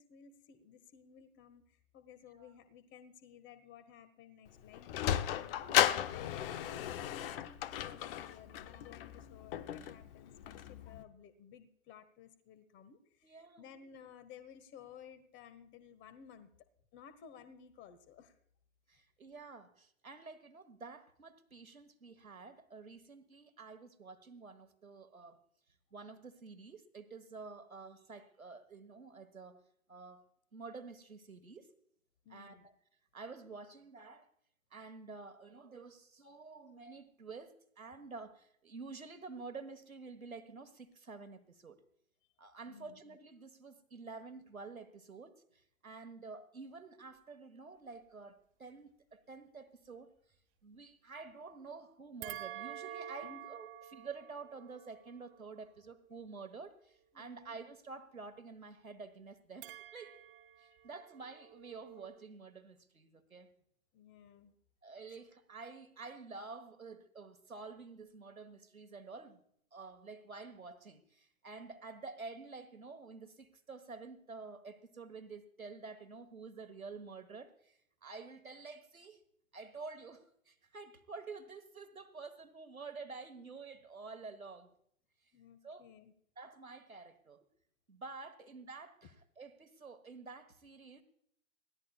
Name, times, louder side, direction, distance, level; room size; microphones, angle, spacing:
voice 1, 0.0-5.1 5.4-16.5 16.9-18.3 32.2-32.7 42.7-43.0 53.2-53.5 57.1-57.5 60.6-60.8 63.9-64.5 85.3-86.1 88.4-88.5, left 7 dB, 30° left, 1.6 m, -56 dB
Sliding door, 4.5-11.0, left 11 dB, 45° left, 0.8 m, -35 dB
voice 2, 13.2-13.7 18.9-25.4 25.9-29.6 29.9-30.3 30.5-31.7 32.3-32.7 33.1-34.3 34.7-41.8 42.4-50.1 50.6-60.2 60.6-63.5 64.8-69.4 69.7-79.2 79.5-84.7 85.6-85.9 86.4-87.5 87.9-91.0, right 4 dB, 90° right, 1.5 m, -49 dB
sound 1, 52.2-56.7 59.6-62.2, right 11 dB, 30° right, 1.5 m, -49 dB
21.0 x 16.0 x 2.4 m
figure-of-eight pair, 105°, 40 cm